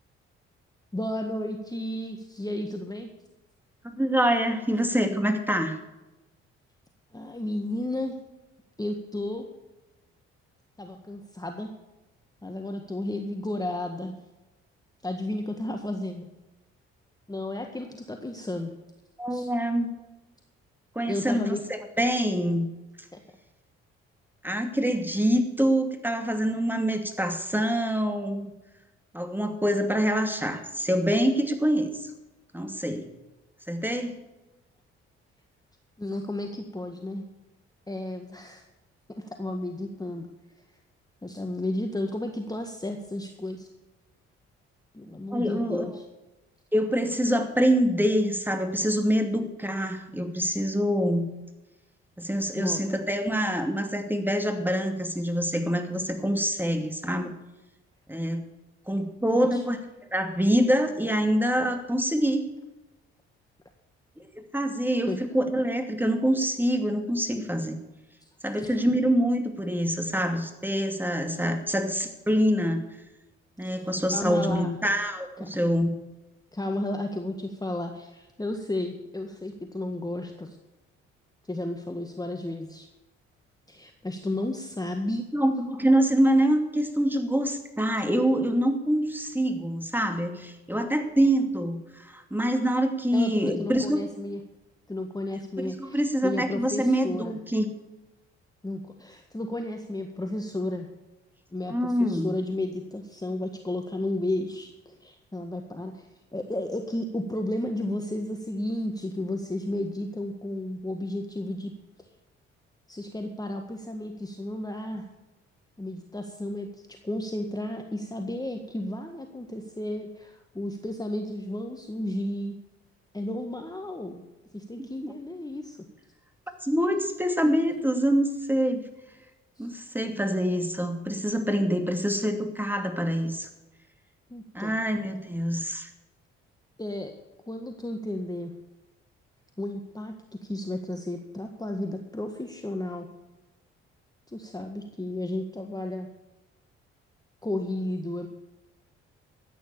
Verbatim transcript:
Boa noite. E aí, tudo bem? Tudo jóia. E você, como é que tá? Ai, menina, eu tô. Tava cansada, mas agora eu tô revigorada. Adivinha o que eu tava fazendo? Não é aquilo que tu tá pensando. É, Eu conhecendo tava me. você bem, acredito que estava fazendo uma meditação, alguma coisa para relaxar. Se eu bem que te conheço, não sei. Acertei? Não, como é que pode, né? É, eu tava meditando. Eu tava meditando. Como é que tu acerta essas coisas? Pelo amor Olha, de Eu, Deus. eu preciso aprender, sabe? Eu preciso me educar. Eu preciso. Assim, eu, eu sinto Ó, até uma, uma certa inveja branca assim, de você, como é que você consegue, sabe? Com vou toda a te. correria da vida e ainda conseguir fazer. Eu eu- fico elétrica, eu não consigo, eu não consigo fazer. Sabe, eu te admiro muito por isso, sabe? De ter essa, essa, essa disciplina, né, com a sua Calma saúde lá. mental, com o Ca- seu. Calma lá que eu vou te falar. Eu sei, eu sei que tu não gosta. Você já me falou isso várias vezes. Mas tu não sabe. Não, porque não, assim, não é nem uma questão de gostar, eu, eu não consigo, sabe? Eu até tento, mas na hora Não, é porque tu que. Por não isso que conhece eu, minha, tu não conhece por isso minha, que eu preciso minha até que você me professora. eduque. Não co- tu não conhece minha professora. Minha professora Hum, de meditação vai te colocar num eixo. Ela vai parar. É, é- é que o problema de vocês é o seguinte, que vocês meditam com o objetivo de vocês querem parar o pensamento, isso não dá. A meditação é te concentrar e saber que vai acontecer, os pensamentos vão surgir. É normal. Vocês têm que entender isso. mas muitos pensamentos, eu não sei. Não sei fazer isso. Preciso aprender, preciso ser educada para isso. Então, Ai, meu Deus. é, quando tu entender o impacto que isso vai trazer para a tua vida profissional, tu sabe que a gente trabalha corrido,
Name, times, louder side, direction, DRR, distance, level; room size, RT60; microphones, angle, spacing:
voice 1, 0.9-3.1 7.1-8.2 8.8-9.5 10.8-11.7 12.4-14.1 15.0-16.3 17.3-18.7 19.3-19.5 21.1-21.6 23.1-23.2 36.0-37.2 37.9-38.6 39.1-40.3 41.2-43.7 44.9-46.0 52.5-52.8 59.3-59.6 65.0-65.2 68.2-68.3 68.6-68.8 73.6-74.8 75.4-75.5 76.5-80.6 81.5-82.9 83.7-85.3 93.1-94.4 94.9-97.4 98.6-100.9 101.5-111.7 112.0-112.1 112.9-115.1 115.8-122.6 123.1-124.2 124.5-125.9 129.6-129.7 134.3-134.8 136.8-137.1 137.5-138.5 139.6-140.2 140.4-143.1 144.3-146.1 147.4-148.3, left 1 dB, 10° left, 4 dB, 1.7 m, -33 dB
voice 2, 3.8-5.8 19.2-19.9 20.9-22.7 24.4-28.5 29.1-32.1 32.5-33.1 33.7-34.2 45.3-45.9 46.7-51.2 52.2-57.3 58.1-58.4 58.9-59.8 60.1-62.5 64.2-67.8 68.4-72.9 73.6-75.9 85.3-94.0 95.6-97.7 101.7-102.3 124.8-125.1 126.6-128.9 129.6-133.5 134.5-135.9, equal, 5° right, 6 dB, 2.6 m, -25 dB
13.5 x 9.5 x 6.9 m, 1.0 s
hypercardioid pair, 45°, 31 cm